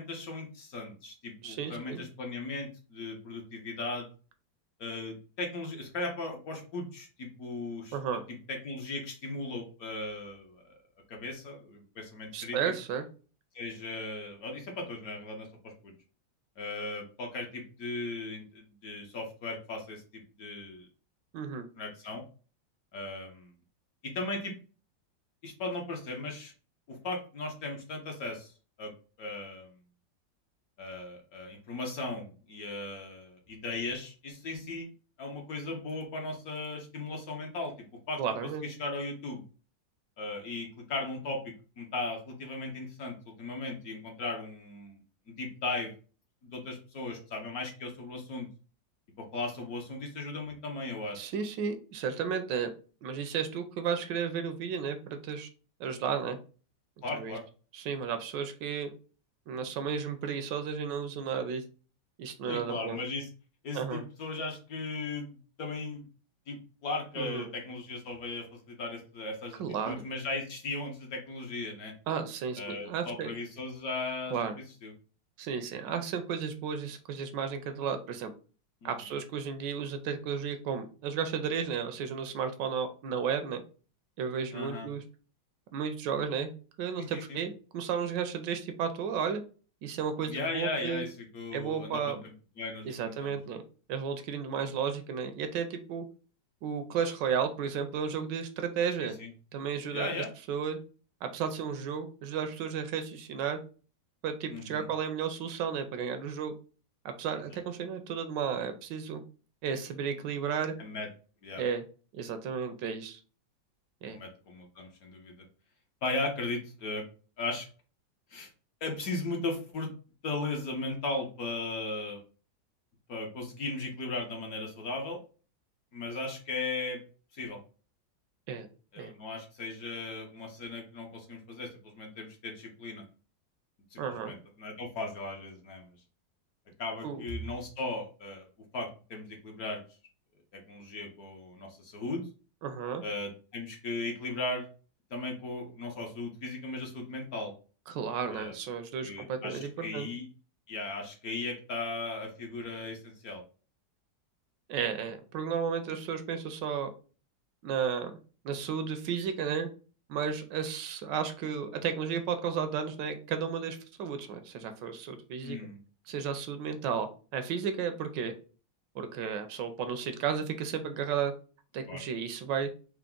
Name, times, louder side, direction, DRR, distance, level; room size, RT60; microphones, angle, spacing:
voice 1, 0.0-4.1 4.8-7.9 8.5-10.6 11.1-12.6 13.5-15.9 16.6-20.9 21.8-22.2 22.9-23.5 24.0-24.5 25.4-26.5 26.9-28.5 28.8-28.9 29.2-29.7 30.8-34.9 35.2-38.2 38.6-39.4 40.2-45.0 45.3-45.9 46.4-48.5 49.2-51.3 57.0-57.4 62.5-63.3 63.6-66.0 66.5-71.9 72.6-74.4 74.8-74.9 78.8-78.9 84.5-84.9 87.0-87.4 90.3-92.1 92.6-93.4 99.2-99.3 99.9-100.3 104.5-104.9 110.8-111.1 111.4-111.6 114.0-115.4 116.0-117.0 117.4-117.7 118.3-118.5 118.8-119.9 120.2-122.2 123.1-125.2 125.9-127.0 127.3-127.6 128.9-133.0 133.9-135.8 136.8-138.5 138.7-139.8 140.5-142.2 143.0-144.7 145.1-147.5 148.3-148.5 149.0-150.3 150.7-153.4 165.4-165.8 171.9-172.0, left 2 dB, 60° left, 2 dB, 1.2 m, -37 dB
voice 2, 1.4-2.0 7.9-8.2 12.3-13.1 21.3-21.7 38.2-38.7 51.1-52.7 53.0-55.5 55.8-56.4 57.1-57.3 57.7-58.9 59.5-61.6 62.2-63.0 63.7-64.0 67.2-67.5 69.6-70.0 72.1-73.3 74.3-74.5 75.4-78.3 78.8-83.6 84.2-85.0 85.7-86.5 86.8-89.4 89.8-91.0 91.5-92.2 92.8-93.6 93.9-96.1 96.6-99.1 99.5-100.8 101.2-103.6 104.2-106.5 107.0-109.2 109.6-110.7 111.6-111.8 112.1-113.2 114.0-114.2 128.5-128.7 129.0-129.1 134.0-134.3 137.0-137.2 142.6-143.0 147.9-150.1 154.7-156.9 157.6-158.2 158.4-159.7 160.1-165.6 166.1-168.3 168.9-171.3 171.7-172.7, right 7 dB, 80° right, 8 dB, 1.2 m, -33 dB
4.5 x 2.1 x 3.6 m, 0.37 s
omnidirectional pair, 2.0 m